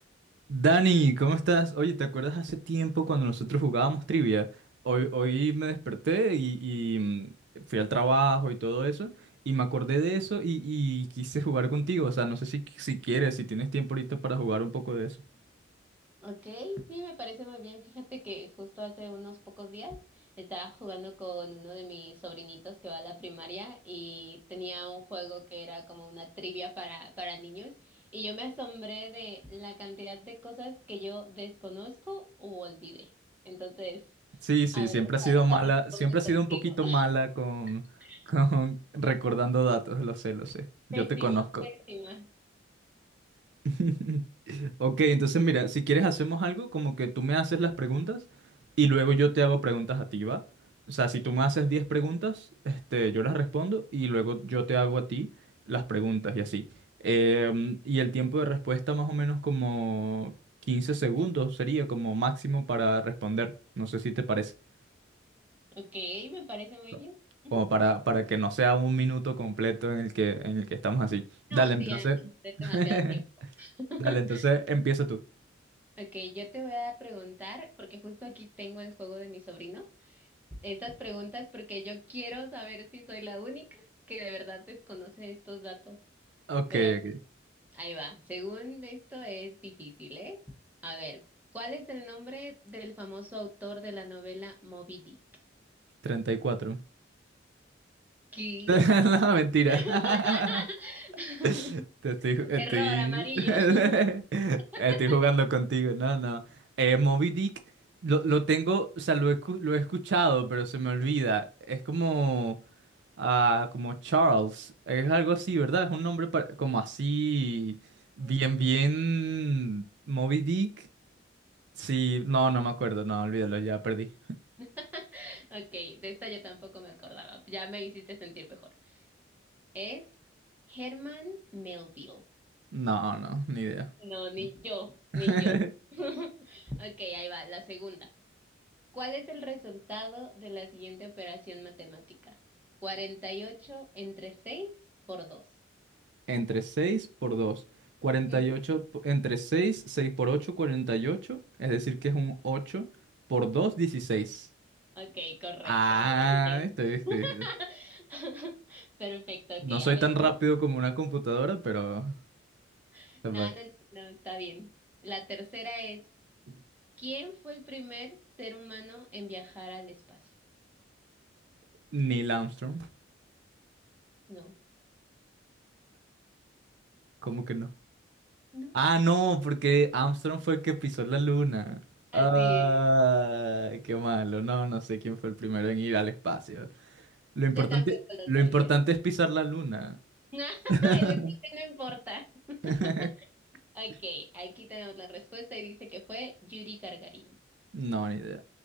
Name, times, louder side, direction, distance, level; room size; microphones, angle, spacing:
voice 1, 0.5-4.5 4.8-7.3 7.7-9.1 9.5-15.2 34.4-36.5 36.8-37.8 38.3-40.7 41.0-41.7 43.6-48.2 48.8-50.4 50.9-55.3 55.7-56.7 57.0-60.3 60.7-64.5 67.5-71.2 71.5-72.2 72.6-73.2 74.0-75.2 86.5-87.1 96.0-96.8 98.7-100.7 101.4-106.4 106.8-107.5 108.0-112.6 113.2-117.8 118.2-120.7 121.8-124.1 132.7-133.9 135.1-135.7 146.3-147.6 148.0-152.9 153.3-154.5 155.6-157.3 159.6-162.1 163.2-163.5 171.9-172.9 177.2-177.7 178.7-181.8 182.1-186.7 187.4-188.0 188.3-190.0 190.7-191.3 192.6-193.1 197.7-198.4, right 4 dB, 70° right, 0.4 m, -27 dB
voice 2, 16.2-33.1 33.4-34.0 34.7-37.1 38.0-38.3 40.9-42.2 65.8-67.1 67.4-67.7 71.5-72.1 72.4-73.2 73.6-74.5 76.0-80.3 80.6-86.0 86.7-86.9 87.7-90.4 90.8-91.2 91.5-95.1 98.3-98.8 99.7-101.7 102.6-104.0 104.7-105.1 118.2-118.7 124.6-128.6 129.7-130.0 130.7-132.2 134.0-135.6 135.9-138.1 138.9-142.3 142.8-144.7 145.1-145.4 148.3-148.4 155.0-156.7 157.1-160.0 162.9-164.7 165.0-166.0 167.0-170.2 174.3-174.6 178.5-178.7 182.1-182.8 187.5-188.7 190.3-191.2 191.5-193.1 193.7-197.3, equal, 10° right, 0.9 m, -40 dB
6.2 x 2.4 x 2.6 m
head